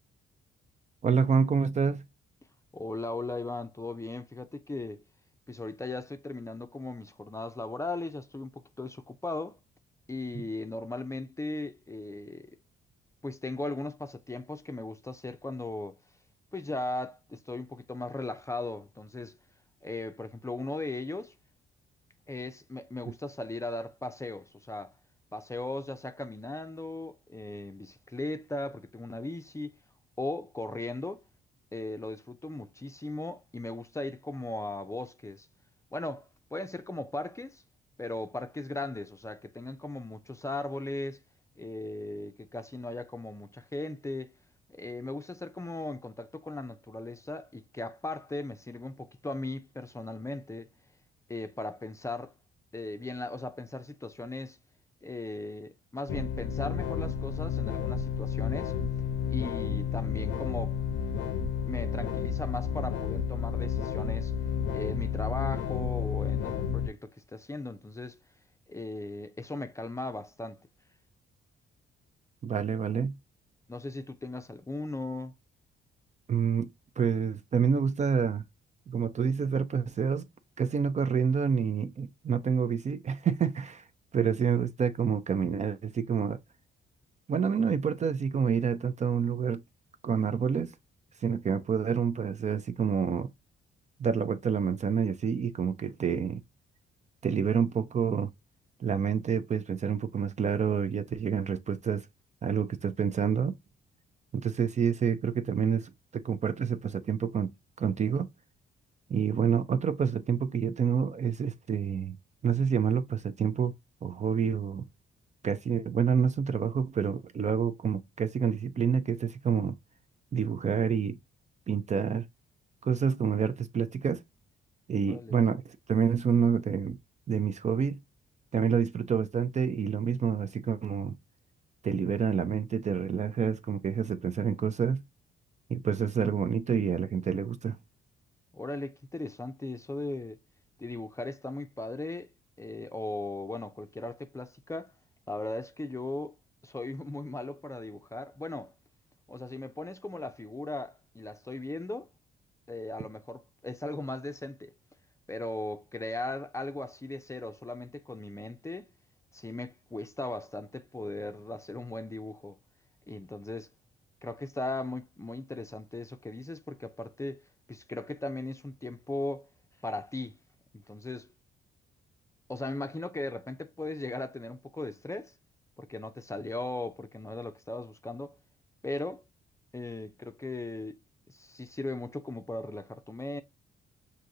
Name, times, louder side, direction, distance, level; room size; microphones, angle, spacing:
voice 1, 1.0-2.0 10.3-10.4 72.4-73.2 76.3-76.7 77.0-78.4 78.9-80.2 80.6-83.8 84.1-86.4 87.3-89.6 90.0-90.7 91.2-93.3 94.0-96.4 97.2-98.3 98.8-102.1 102.4-103.5 104.3-107.5 107.8-108.3 109.1-112.2 112.4-113.7 114.0-114.9 115.4-119.8 120.3-121.2 121.7-122.3 122.8-124.2 124.9-127.0 127.3-128.0 128.5-131.2 131.8-135.0 135.7-137.8, right 7 dB, 35° right, 0.5 m, -28 dB
voice 2, 2.7-5.0 5.5-9.6 10.1-12.6 13.2-16.0 16.5-19.4 19.8-21.3 22.3-24.9 25.3-29.8 30.2-31.2 31.7-35.5 35.9-36.2 36.5-37.6 38.0-41.2 41.6-44.3 44.7-50.7 51.3-52.3 52.7-54.6 55.0-58.7 59.3-60.8 61.7-64.3 64.7-68.2 68.7-70.6 73.7-75.3 125.1-125.4 138.5-140.4 140.8-142.3 142.6-144.9 145.3-146.4 146.6-148.7 149.3-152.1 152.7-154.7 155.3-158.9 159.3-162.6 163.1-163.7 164.2-167.4 167.7-169.5 169.8-170.4 170.7-171.3 172.5-175.3 175.8-178.4 178.8-179.2 179.7-181.0 181.3-183.4, left 2 dB, 15° left, 0.5 m, -37 dB
sound 1, 56.1-66.9, left 7 dB, 80° left, 0.7 m, -31 dB
6.2 x 2.7 x 2.6 m
cardioid pair, 90°, 20 cm